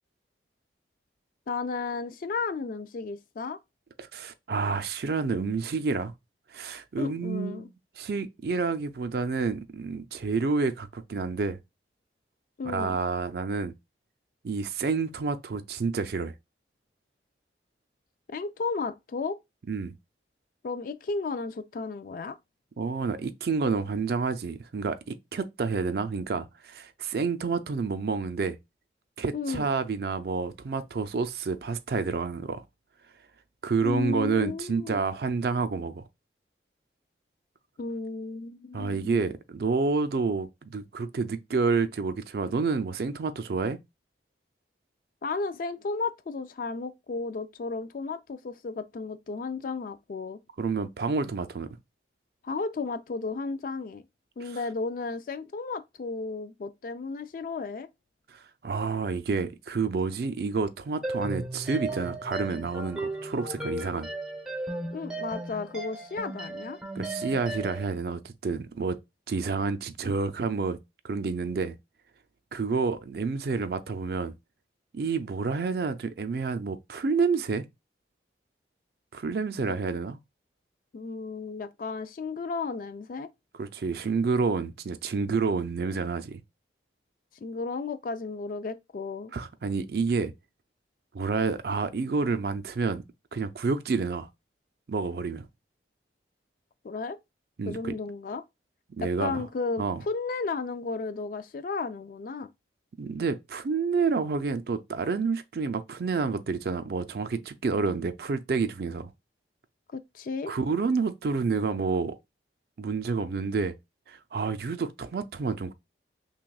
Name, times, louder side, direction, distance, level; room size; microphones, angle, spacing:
voice 1, 1.5-3.6 7.0-7.7 12.6-13.0 18.3-19.4 20.6-22.4 29.3-29.7 33.8-35.0 37.8-39.3 45.2-50.4 52.4-54.0 54.4-57.9 64.9-66.8 80.9-83.3 87.4-89.3 96.8-97.2 97.7-98.4 99.2-102.5 109.9-110.5, left 4 dB, 50° left, 0.3 m, -33 dB
voice 2, 4.1-6.1 6.5-7.7 8.0-11.6 12.6-13.7 14.4-16.3 19.7-20.0 22.8-28.6 29.2-32.6 33.6-36.0 38.7-43.8 50.6-51.7 54.4-54.5 58.3-64.1 67.0-69.0 69.3-70.8 71.0-71.8 72.5-74.3 74.9-77.6 79.1-80.2 83.6-86.4 89.3-90.3 91.1-93.0 93.3-94.3 94.9-95.5 97.6-97.9 99.0-99.4 99.8-100.0 103.0-109.1 110.5-112.2 112.8-113.7 114.1-115.7, right 4 dB, 55° right, 0.4 m, -29 dB
sound 1, 61.0-67.9, right 2 dB, 5° right, 0.8 m, -36 dB
5.8 x 2.2 x 2.3 m
head